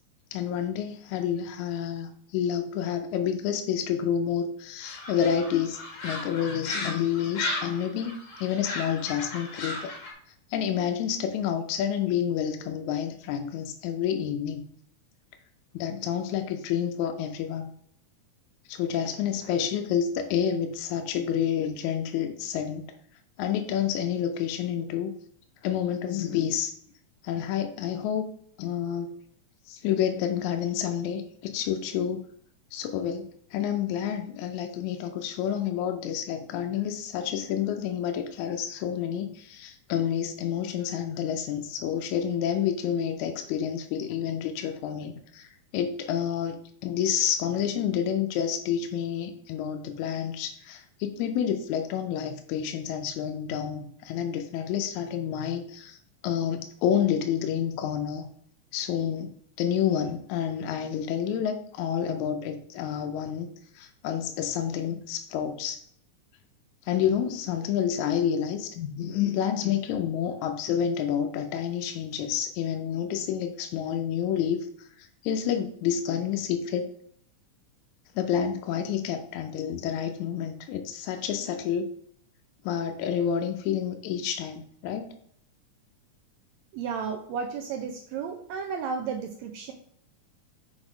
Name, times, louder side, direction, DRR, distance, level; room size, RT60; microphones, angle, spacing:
voice 1, 0.3-8.1 8.4-9.9 10.5-14.6 15.7-17.7 18.7-22.9 23.4-25.1 25.6-26.7 27.2-28.2 28.6-29.1 29.7-32.2 32.7-58.3 58.7-59.3 59.6-63.5 63.8-65.8 66.9-76.9 78.2-81.9 82.6-85.1, left 9 dB, 80° left, 5 dB, 1.9 m, -29 dB
sound 1, 4.8-10.1, left 2 dB, 60° left, 2.9 m, -35 dB
voice 2, 86.7-89.7, right 6 dB, 75° right, 5 dB, 1.7 m, -33 dB
6.1 x 4.4 x 4.9 m, 0.63 s
omnidirectional pair, 3.6 m